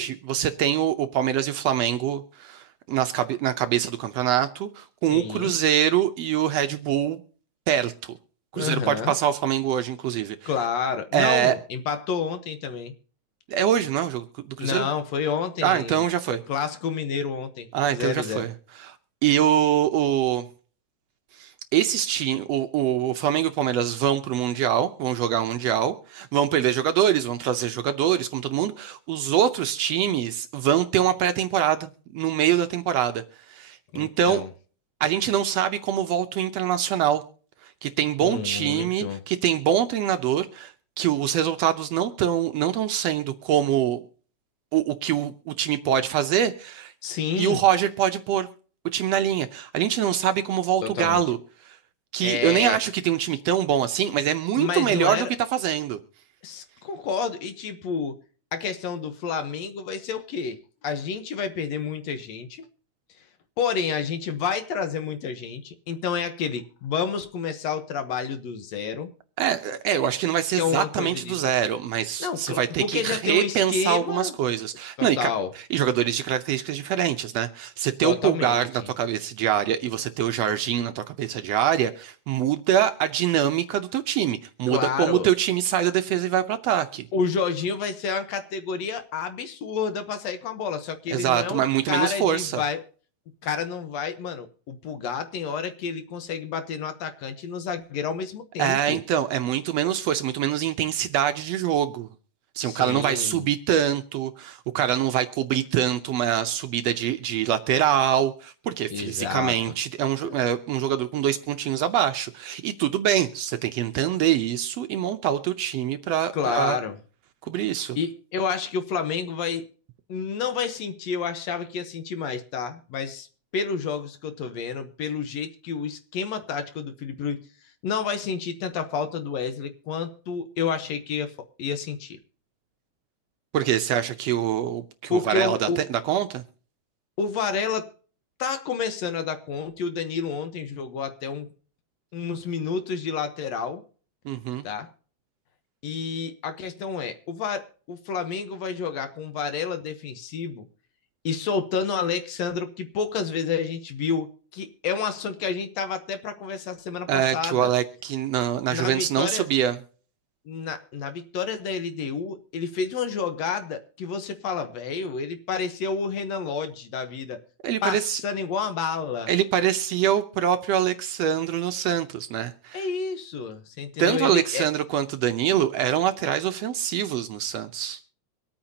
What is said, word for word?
você tem o, o Palmeiras e o Flamengo nas cabe, na cabeça do campeonato, com Sim. o Cruzeiro e o Red Bull perto. O Cruzeiro uhum. pode passar o Flamengo hoje, inclusive. Claro. É... Não, empatou ontem também. É hoje, não é o jogo do Cruzeiro? Não, foi ontem. Ah, então já foi. Clássico Mineiro ontem. Ah, então zero, já zero. foi. E o... o... Esses times, o, o Flamengo e o Palmeiras vão pro Mundial, vão jogar o Mundial, vão perder jogadores, vão trazer jogadores, como todo mundo. Os outros times vão ter uma pré-temporada no meio da temporada. Então, então, a gente não sabe como volta o Internacional, que tem bom muito. time, que tem bom treinador, que os resultados não estão não tão sendo como o, o que o, o time pode fazer. Sim. E o Roger pode pôr o time na linha. A gente não sabe como volta Totalmente. o Galo. Que é... eu nem acho que tem um time tão bom assim, mas é muito mas melhor era... do que tá fazendo. Concordo. E, tipo, a questão do Flamengo vai ser o quê? A gente vai perder muita gente, porém, a gente vai trazer muita gente. Então, é aquele, vamos começar o trabalho do zero. É, é eu acho que não vai ser é exatamente do zero, mas não, você vai ter que repensar um algumas coisas. Não, e, e jogadores de características diferentes, né? Você ter Totalmente. o Pulgar na tua cabeça de área e você ter o Jorginho na tua cabeça de área, muda a dinâmica do teu time. Muda claro. como o teu time sai da defesa e vai pro ataque. O Jorginho vai ser uma categoria absurda pra sair com a bola, só que ele Exato, não é um mas muito menos força. Vai... O cara não vai... Mano, o Pulgar tem hora que ele consegue bater no atacante e no zagueiro ao mesmo tempo. É, então, é muito menos força, muito menos intensidade de jogo. Assim, o cara não vai subir tanto, o cara não vai cobrir tanto uma subida de, de lateral, porque Exato. fisicamente é um, é um jogador com dois pontinhos abaixo. E tudo bem, você tem que entender isso e montar o teu time pra, claro. pra cobrir isso. E eu acho que o Flamengo vai... Não vai sentir, eu achava que ia sentir mais, tá? Mas pelos jogos que eu tô vendo, pelo jeito que o esquema tático do Felipe Luiz, não vai sentir tanta falta do Wesley quanto eu achei que ia, ia sentir. Por quê? Você acha que o, que o Varela dá, o, dá conta? O Varela tá começando a dar conta e o Danilo ontem jogou até um, uns minutos de lateral, uhum. tá? E a questão é, o, Va- o Flamengo vai jogar com o Varela defensivo e soltando o Alexandro, que poucas vezes a gente viu, que é um assunto que a gente tava até para conversar semana passada. É, que o Alex na, na, na Juventus vitória, não subia. Na, na vitória da L D U, ele fez uma jogada que você fala, velho, ele parecia o Renan Lodge da vida. Ele passando parecia, igual uma bala. Ele parecia o próprio Alexandro no Santos, né? É isso. Tanto o Alexandro é... quanto o Danilo eram laterais ofensivos no Santos.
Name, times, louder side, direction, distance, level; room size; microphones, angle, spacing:
voice 1, 0.0-7.2 7.7-8.1 8.5-10.5 11.1-11.6 13.5-14.9 15.6-16.4 17.7-18.5 18.9-19.0 19.2-20.5 21.4-33.2 33.5-34.4 35.0-37.2 37.8-44.0 44.7-46.9 47.4-48.5 48.9-51.4 51.7-51.8 52.1-55.3 55.5-56.0 69.4-75.3 75.7-78.7 79.0-87.1 91.1-92.6 98.6-102.1 102.6-116.8 117.5-118.0 133.5-136.4 144.3-144.6 157.1-159.8 167.6-168.2 169.3-172.8 174.0-178.0, right 10 dB, 75° right, 1.7 m, -24 dB
voice 2, 5.1-5.5 8.5-9.1 10.5-12.9 14.6-16.0 16.5-18.5 33.9-34.5 38.2-39.2 47.0-47.6 50.8-51.2 52.2-52.8 54.6-55.3 56.4-58.2 58.5-60.6 60.8-62.6 63.6-69.1 70.6-71.4 72.2-74.3 75.0-75.5 78.0-78.9 84.7-85.3 87.1-92.8 93.4-99.0 99.8-99.9 102.6-103.5 108.9-109.6 110.2-110.4 116.3-117.0 118.0-119.7 120.1-123.3 123.5-127.4 127.8-131.3 131.6-132.2 135.1-135.8 137.2-137.9 138.4-141.5 142.1-143.9 144.6-144.9 145.8-150.7 151.3-157.7 158.7-159.5 160.5-167.4 167.8-169.3 172.7-174.7, left 6 dB, 70° left, 2.1 m, -29 dB
24.5 x 8.8 x 2.8 m
omnidirectional pair, 3.3 m